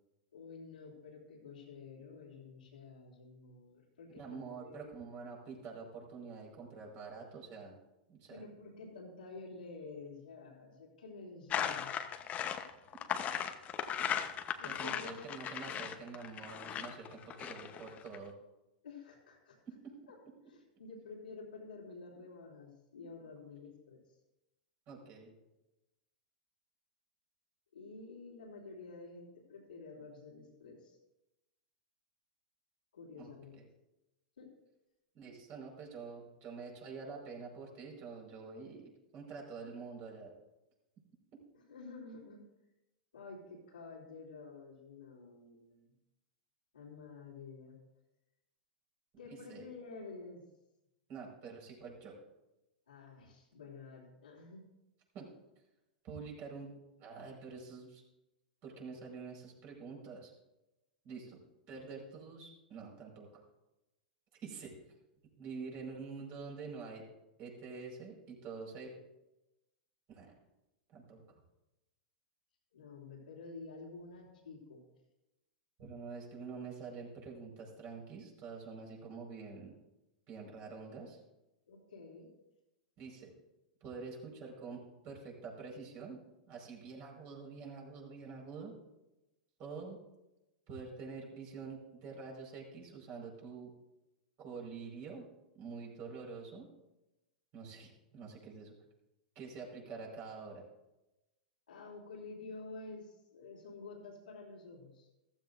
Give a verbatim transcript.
Uy, no, pero qué gochero, eso no se hace, amor. ¿Por Mi qué amor, pero como me van a quitar la oportunidad de comprar barato, o sea, o sea, pero ¿por qué tanta violencia? O sea, ¿qué necesidad? Es que no se me acerquen, mi amor, no se me acerquen porque yo voy por todo. Yo prefiero perderme las rebajas y ahorrarme el estrés. Ok. Y la mayoría de gente prefiere ahorrarse el estrés, Ok. curiosamente. Listo, ¿no? Pues yo, yo me echo ahí a la pena por ti, yo, yo voy contra todo el mundo allá. Ay, qué caballeroso, no, no. Amalia. ¿Qué ¿Viste? prefieres? No, pero sí cual yo. Ay, bueno, dale. Publicar un... Ay, pero esos... ¿Por qué me salieron esas preguntas? Listo. ¿Perder todos? No, tampoco. Dice, vivir en un mundo donde no hay E T S y todo se... Nah, tampoco. No, hombre, pero di alguna, chico. Pero no es que uno me salen preguntas tranquis, todas son así como bien, bien rarongas. Ok. Dice, poder escuchar con perfecta precisión, así bien agudo, bien agudo, bien agudo, o poder tener visión de rayos X usando tu colirio muy doloroso, no sé, no sé qué es eso, que se aplicará cada hora. Ah, un colirio es, eh, son gotas para los ojos.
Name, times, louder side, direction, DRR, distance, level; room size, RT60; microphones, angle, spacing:
voice 1, 0.3-4.8 8.3-12.0 14.6-15.3 18.8-19.6 20.1-20.2 20.5-24.0 27.7-31.0 32.9-33.6 34.4-34.5 41.5-42.4 43.1-45.9 46.7-47.8 49.2-50.4 52.9-54.6 72.7-74.9 81.7-82.3 101.7-105.1, left 4 dB, 90° left, -7 dB, 2.9 m, -50 dB
voice 2, 4.1-7.7 8.1-8.4 14.6-18.3 19.7-19.9 24.9-25.3 33.1-33.3 33.6-33.7 35.1-40.3 49.5-49.7 51.1-52.1 55.1-55.3 56.0-56.7 57.0-58.0 58.6-60.3 61.0-61.4 61.7-63.4 64.4-64.7 65.4-67.0 67.4-68.9 70.1-70.3 70.9-71.2 75.8-79.7 80.3-81.2 83.0-83.3 83.8-86.2 86.5-88.7 89.6-90.0 90.7-93.7 94.4-95.3 95.5-96.7 97.5-98.7 99.3-100.6, right 5 dB, 45° right, -2 dB, 5.0 m, -47 dB
sound 1, 11.5-18.2, left 9 dB, 30° left, 1.0 m, -37 dB
14.5 x 14.5 x 2.6 m, 0.97 s
hypercardioid pair, 115°, 5 cm